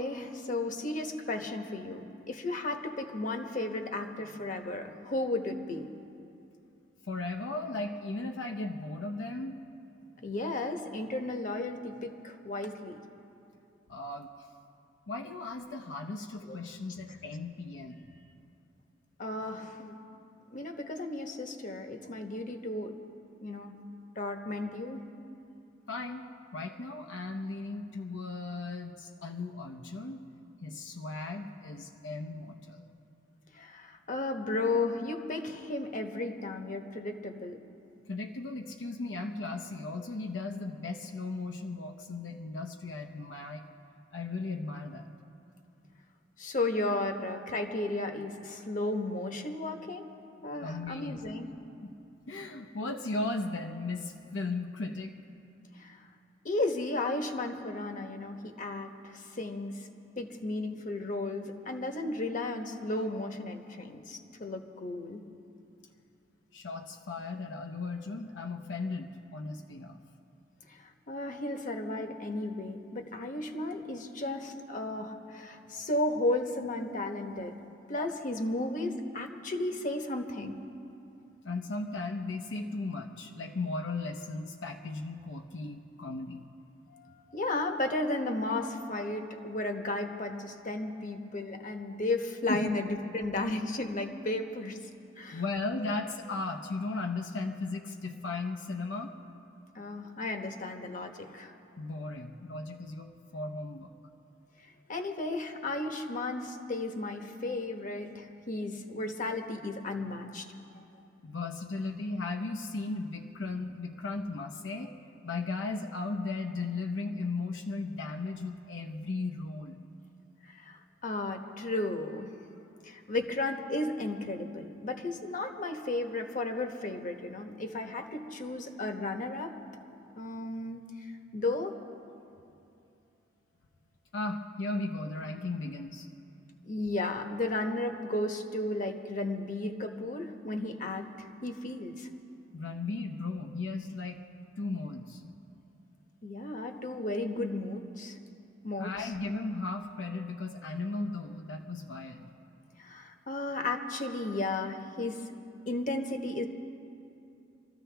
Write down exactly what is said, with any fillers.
Okay, so serious question for you. If you had to pick one favorite actor forever, who would it be? Forever? Like, even if I get bored of them? Yes, internal loyalty, pick wisely. Uh, why do you ask the hardest of questions at ten p m? Uh, you know, because I'm your sister, it's my duty to, you know, torment you. Fine. Right now, I'm leaning towards Alu Arjun. His swag is immortal. Uh, bro, you pick him every time. You're predictable. Predictable, excuse me, I'm classy. Also, he does the best slow motion walks in the industry. I admire. I really admire that. So your uh, criteria is slow motion walking? Uh, Amazing. amazing. What's yours then, Miss Film Critic? Easy, Ayushmann Khurrana, you know, he acts, sings, picks meaningful roles, and doesn't rely on slow motion entrance to look cool. Shots fired at Alu Arjun. I'm offended on his behalf. Uh, he'll survive anyway, but Ayushmann is just uh, so wholesome and talented. Plus, his movies actually say something. And sometimes they say too much, like moral lessons packaged in quirky comedy. Yeah, better than the mass fight where a guy punches ten people and they fly in a different direction like papers. Well, that's art. You don't understand physics defying cinema? Uh, I understand the logic. Boring. Logic is your for homework. Anyway, Ayushmann stays my favorite. His versatility is unmatched. Versatility. Have you seen Vikrant, Vikrant Masse? My guy's out there delivering emotional damage with every role. Ah, true. Vikrant is incredible, but he's not my favorite, forever favorite, you know. If I had to choose a runner up, um, though, Ah, here we go, the ranking begins. yeah, the runner up goes to like Ranbir Kapoor. When he acts, he feels. Ranbir, bro, he has like two modes. Yeah, two very good moods, modes. I give him half credit because Animal, though, that was wild. Uh, actually, yeah, his intensity is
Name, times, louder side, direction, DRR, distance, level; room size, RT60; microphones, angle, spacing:
voice 1, 0.0-5.9 10.2-13.0 16.5-16.6 19.2-20.0 20.5-22.9 23.4-23.8 24.2-25.0 33.5-37.6 46.4-50.1 50.4-51.5 55.7-56.0 56.4-59.9 60.2-65.2 70.7-77.5 77.9-80.5 86.9-92.9 93.1-94.8 95.2-95.4 99.7-101.5 104.9-110.5 120.5-122.3 122.8-129.5 130.2-130.9 131.3-131.7 136.7-142.1 146.2-148.2 148.6-149.1 152.8-155.3 155.7-156.5, left 2 dB, 45° left, 5 dB, 1.1 m, -34 dB
voice 2, 7.1-9.6 13.9-14.3 15.1-18.2 21.8-21.9 25.9-30.2 30.6-32.9 38.1-43.6 44.1-45.1 50.6-51.2 51.8-51.9 52.3-55.1 66.5-70.0 81.4-86.4 92.5-92.7 95.3-99.1 101.8-103.9 111.2-114.9 115.2-119.8 134.1-136.1 142.5-144.2 144.6-145.2 148.8-152.2, left 3 dB, 80° left, 3 dB, 0.7 m, -36 dB
25.5 x 13.5 x 3.4 m, 2.6 s
head